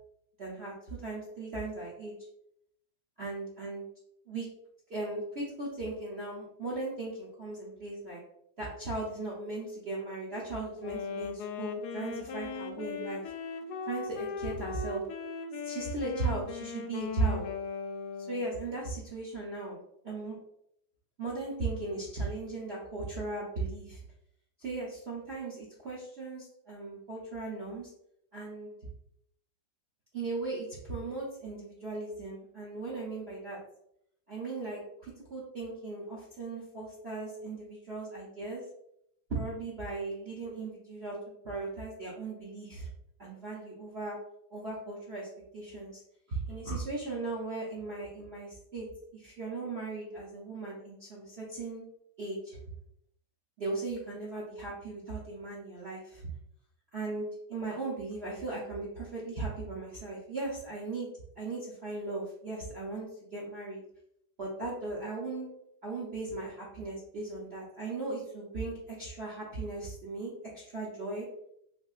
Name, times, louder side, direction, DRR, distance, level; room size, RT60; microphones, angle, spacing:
voice 1, 0.4-2.1 3.2-3.8 4.3-4.5 4.9-8.2 8.6-13.3 13.9-15.0 15.6-17.4 18.3-20.4 21.2-24.0 24.6-27.9 28.3-28.7 30.1-33.6 34.3-38.6 39.3-41.2 41.4-42.9 43.2-44.2 44.5-46.0 46.3-48.9 49.1-51.9 52.2-52.6 53.6-56.3 56.9-61.1 61.4-63.8 64.4-65.5 65.8-71.3, right 3 dB, 65° right, -6 dB, 0.6 m, -37 dB
Wind instrument woodwind instrument, 10.8-18.8, left 5 dB, 75° left, 1.0 m, -38 dB
3.9 x 2.8 x 2.4 m, 0.74 s
omnidirectional pair, 2.1 m